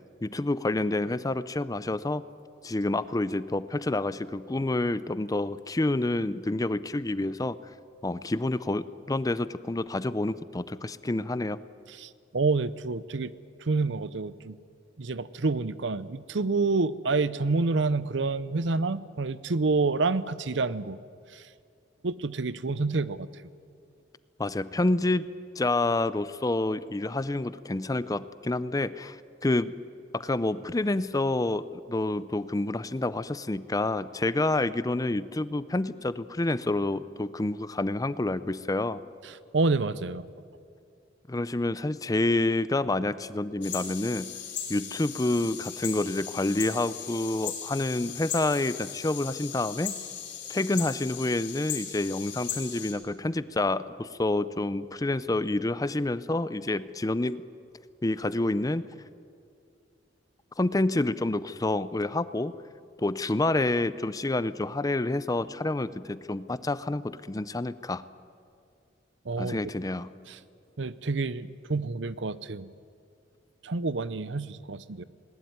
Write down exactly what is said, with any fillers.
유튜브 관련된 회사로 취업을 하셔서 지금 앞으로 이제 더 펼쳐나가실 그 꿈을 좀 더 키우는 능력을 키우기 위해서 어, 기본을 그런 데서 조금 더 다져보는 것도 어떨까 싶기는 하네요. 어, 네, 저 되게 좋은 생각 같아요. 좀 이제 막 들어보니까 유튜브 아예 전문으로 하는 그런 회사나 그런 유튜버랑 같이 일하는 거, 그것도 되게 좋은 선택일 것 같아요. 맞아요. 편집자로서 일을 하시는 것도 괜찮을 것 같긴 한데, 그, 아까 뭐 프리랜서로도 근무를 하신다고 하셨으니까, 제가 알기로는 유튜브 편집자도 프리랜서로도 근무가 가능한 걸로 알고 있어요. 어, 네, 맞아요. 그러시면 사실 제가 만약 진원님이라면은 유튜브 같은 거를 이제 관리하고 하는 회사에 일단 취업을 하신 다음에 퇴근하신 후에는 이제 영상 편집이나 그 편집자로서 좀 프리랜서 일을 하시면서 이제 진원님이 가지고 있는 컨텐츠를 좀 더 구성을 하고 또 주말에 좀 시간을 좀 할애를 해서 촬영을 그때 좀 바짝 하는 것도 괜찮지 않을까 하는 어, 생각이 드네요. 네, 되게 좋은 방법일 것 같아요. 참고 많이 할 수 있을 것 같은데요.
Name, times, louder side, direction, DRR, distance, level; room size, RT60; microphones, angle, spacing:
voice 1, 0.2-2.2 2.6-7.6 8.0-11.6 24.4-25.3 25.6-29.7 30.1-39.0 41.3-44.3 44.7-50.0 50.5-57.4 58.0-58.8 60.6-62.5 63.0-68.0 69.4-70.1, left 2 dB, 20° left, 15 dB, 0.5 m, -28 dB
voice 2, 11.9-13.3 13.6-14.6 15.0-21.0 21.3-21.4 22.0-23.3 39.2-40.3 69.2-69.6 70.3-70.4 70.8-72.7 73.6-75.0, right 3 dB, 65° right, 17 dB, 0.7 m, -28 dB
sound 1, 43.6-52.9, left 9 dB, 60° left, 3.7 m, -38 dB
20.0 x 19.0 x 9.5 m, 2.3 s
head